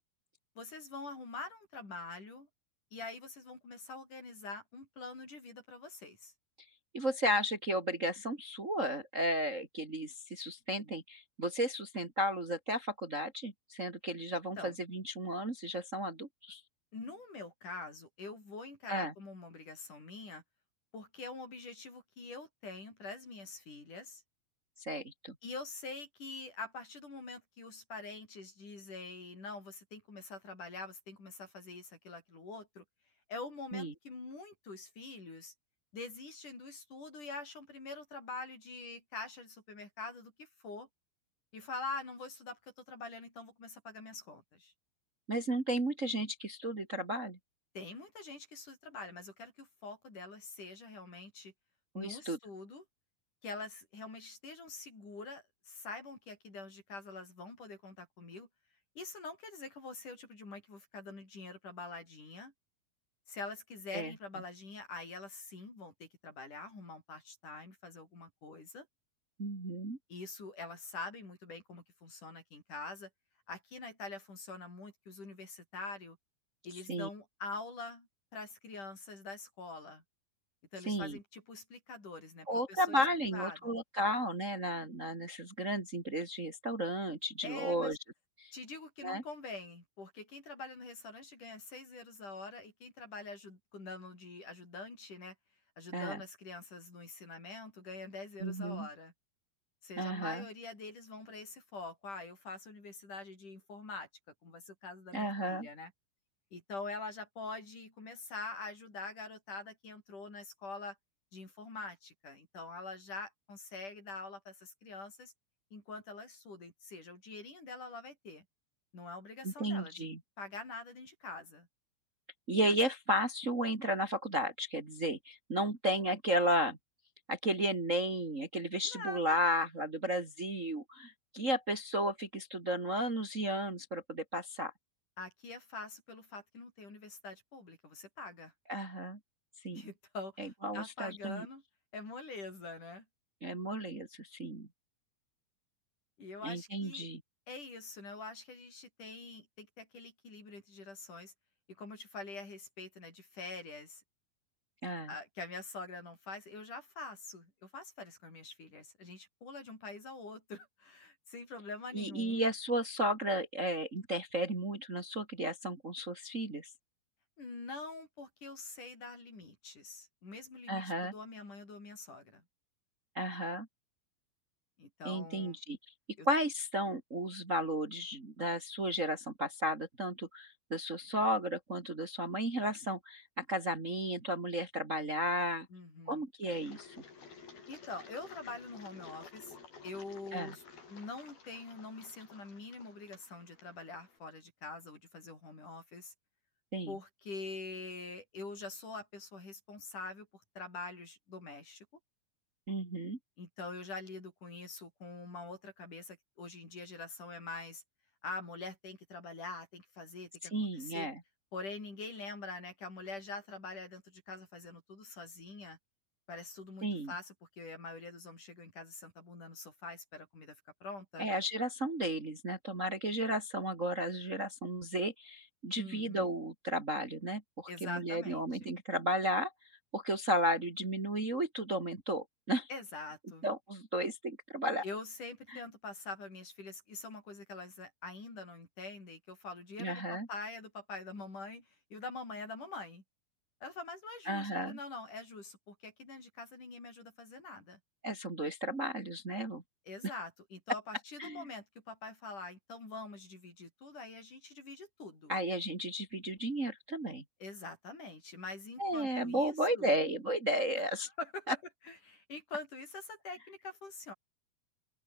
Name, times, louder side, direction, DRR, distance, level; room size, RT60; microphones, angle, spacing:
voice 1, 0.6-2.5 2.9-6.3 14.6-14.8 16.9-20.4 20.9-24.2 25.4-32.8 33.3-35.5 35.9-40.9 41.5-42.6 42.9-44.7 47.7-51.5 52.0-52.8 53.4-58.5 59.0-62.5 63.3-68.9 70.1-73.1 73.5-76.2 76.6-78.1 78.3-80.0 80.7-83.0 83.3-83.6 87.4-88.0 88.5-95.3 95.8-99.1 99.8-104.1 104.4-105.9 106.5-111.0 111.3-115.3 115.7-118.4 118.9-120.1 120.4-121.7 122.7-122.8 128.8-129.4 135.2-138.5 139.7-141.6 141.9-143.0 146.2-147.1 147.5-151.3 151.8-154.0 155.1-162.4 167.4-172.4 174.8-175.6 176.2-176.3 185.7-186.2 187.7-189.6 189.8-190.6 190.9-196.1 196.9-200.3 200.6-201.9 203.4-207.8 208.2-211.1 211.5-215.8 216.3-220.6 220.8-221.3 225.8-226.3 227.7-228.8 232.7-233.4 234.8-243.0 243.6-247.8 249.9-255.3 257.4-260.0 260.7-261.6 261.8-264.1, left 3 dB, 55° left, 9.4 m, -45 dB
voice 2, 6.9-16.6 18.9-19.1 24.8-25.3 33.7-33.9 45.3-47.4 51.9-52.4 63.9-64.1 69.4-70.0 76.9-77.1 80.9-81.2 82.5-88.0 88.4-88.5 89.0-89.2 95.9-96.2 98.4-98.9 100.0-100.5 105.1-105.7 119.4-120.2 122.5-126.8 127.3-134.7 138.7-139.2 139.6-139.8 140.4-141.5 143.4-144.7 146.4-147.2 154.8-155.1 161.9-166.7 170.7-171.1 173.1-173.7 175.0-175.8 176.2-185.7 186.1-187.0 190.3-190.5 196.7-196.9 202.7-203.2 210.5-211.2 216.8-217.1 221.2-229.5 229.9-232.7 233.4-234.8 235.5-235.6 239.8-240.3 244.3-244.8 248.0-249.6 251.2-251.5 255.3-257.2 258.8-261.1 261.5-261.6, equal, 20° right, 2.7 m, -34 dB
Engine, 186.4-194.2, left 5 dB, 80° left, 6.9 m, -54 dB
open air
omnidirectional pair, 4.3 m